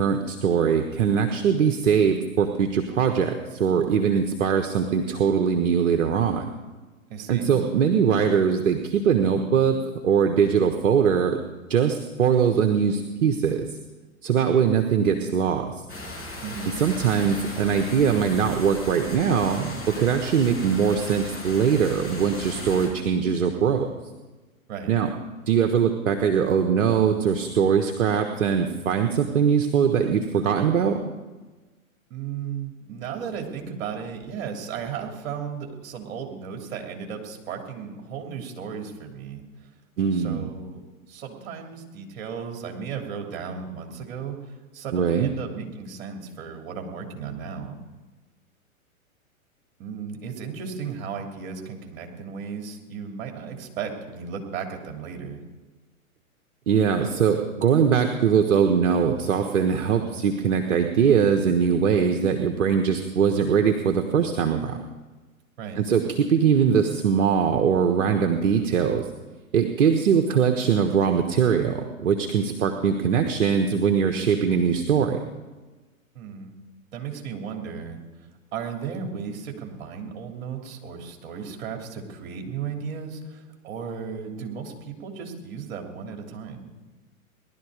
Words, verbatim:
current story can actually be saved for future projects or even inspire something totally new later on. And so many writers, they keep a notebook or a digital folder just for those unused pieces, so that way nothing gets lost. And sometimes an idea might not work right now, but could actually make more sense later once your story changes or grows. Right. Now, do you ever look back at your old notes or story scraps and find something useful that you'd forgotten about? Mm, now that I think about it, yes, I have found some old notes that ended up sparking whole new stories for me. Mm. So sometimes details I may have wrote down months ago suddenly Right. end up making sense for what I'm working on now. Mm, It's interesting how ideas can connect in ways you might not expect when you look back at them later. Yeah, so going back through those old notes often helps you connect ideas in new ways that your brain just wasn't ready for the first time around. Right. And so keeping even the small or random details, it gives you a collection of raw material, which can spark new connections when you're shaping a new story. Hmm. That makes me wonder, are there ways to combine old notes or story scraps to create new ideas? Or do most people just use them one at a time?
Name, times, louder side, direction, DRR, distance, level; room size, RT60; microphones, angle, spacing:
voice 1, 0.0-6.5 7.3-11.4 11.7-13.6 14.2-15.7 16.6-23.9 24.9-25.1 25.5-31.0 40.0-40.5 44.9-45.3 56.7-64.8 65.8-69.0 69.5-75.2, right 7 dB, 60° right, 5 dB, 1.4 m, -21 dB
voice 2, 7.1-7.5 16.4-16.7 24.7-25.0 32.1-39.4 40.1-40.8 41.1-44.4 44.7-47.8 49.8-55.4 65.6-65.8 76.1-76.6 76.9-78.0 78.5-86.7, right 6 dB, 45° right, 3 dB, 3.0 m, -35 dB
sound 1, 15.9-22.9, left 2 dB, 20° left, 6.3 m, -37 dB
18.5 x 12.0 x 5.0 m, 1.2 s
figure-of-eight pair, 110°, 42 cm